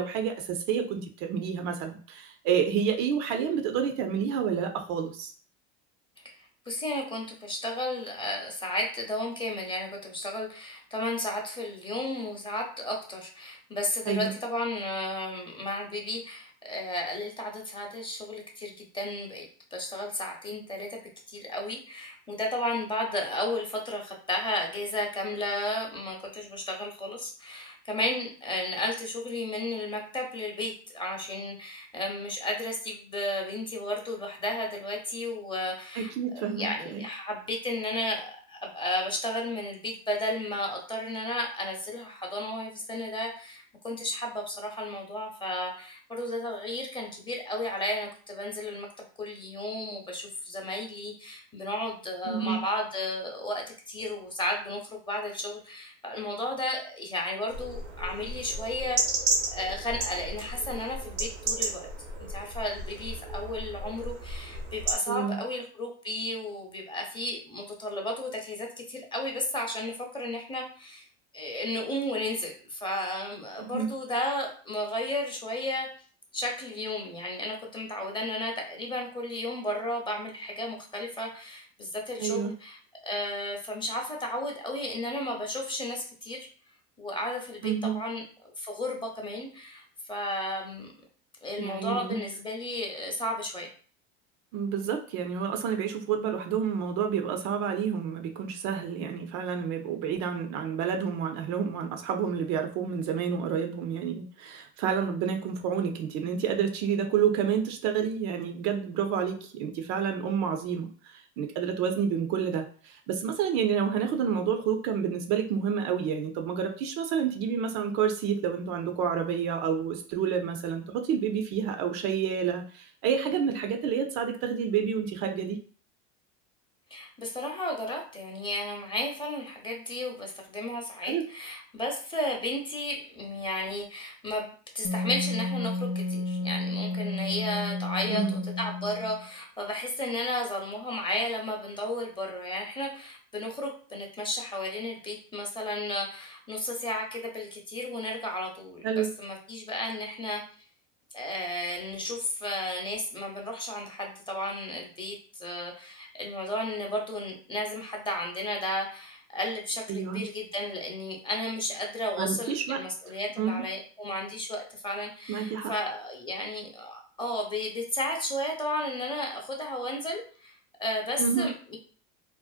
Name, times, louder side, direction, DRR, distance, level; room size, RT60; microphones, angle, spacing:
voice 1, 0.0-5.3 14.1-14.3 35.9-37.0 52.3-52.6 65.1-65.4 73.6-73.9 82.2-82.5 87.6-88.0 91.6-92.2 94.5-125.6 131.0-131.2 138.1-138.4 148.8-149.1 159.9-160.3 162.2-162.8 163.4-163.7 165.3-165.7 171.2-171.5, right 7 dB, 55° right, 5 dB, 0.4 m, -29 dB
voice 2, 6.2-19.5 19.7-21.0 21.3-48.9 49.2-59.0 59.5-61.9 62.3-71.1 71.3-75.9 76.3-86.4 87.0-90.9 91.4-93.7 126.9-148.9 149.2-150.4 151.1-171.8, left 1 dB, 15° left, 1 dB, 0.7 m, -33 dB
sound 1, 57.5-64.9, right 2 dB, 90° right, 0.7 m, -33 dB
Wind instrument woodwind instrument, 134.8-139.3, left 2 dB, 80° left, 0.5 m, -32 dB
2.5 x 2.1 x 2.4 m, 0.42 s
hypercardioid pair, 85°, 34 cm